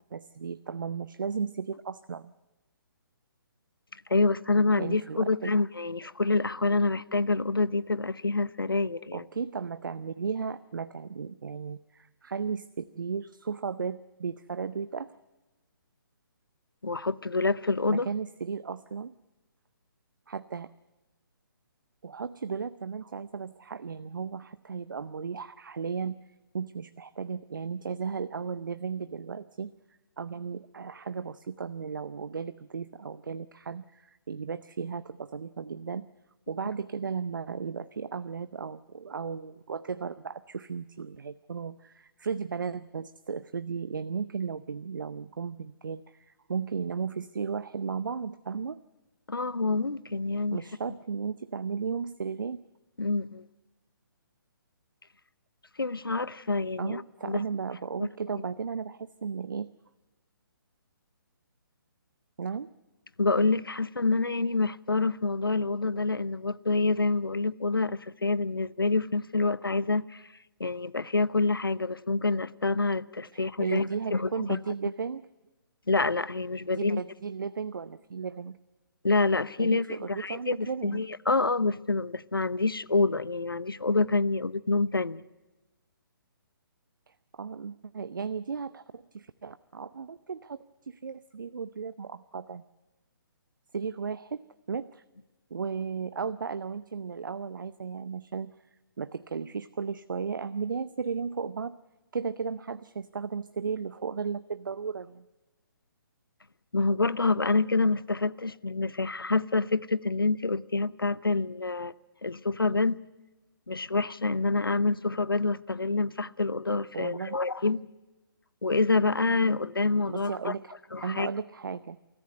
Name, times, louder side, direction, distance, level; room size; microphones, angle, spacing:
voice 1, 0.1-2.3 4.8-5.6 9.1-15.1 17.9-19.1 20.3-20.7 22.0-26.2 26.5-29.7 30.2-36.1 36.5-48.8 50.5-52.6 56.8-59.7 62.4-62.7 73.3-75.2 76.7-78.6 79.6-81.0 87.1-92.6 93.7-94.4 94.7-95.0 95.5-98.5 99.0-101.8 102.1-105.3 116.9-117.4 120.1-120.7 121.0-122.0, right 5 dB, 60° right, 0.6 m, -35 dB
voice 2, 4.1-9.2 16.8-18.1 49.3-50.6 53.0-53.4 55.8-57.4 58.0-58.1 63.2-70.2 70.6-74.6 75.9-77.0 79.0-85.2 106.7-111.9 112.2-113.0 113.7-117.8 118.6-120.5 120.9-121.3, left 3 dB, 80° left, 0.7 m, -27 dB
23.5 x 14.5 x 9.7 m
figure-of-eight pair, 135°, 12 cm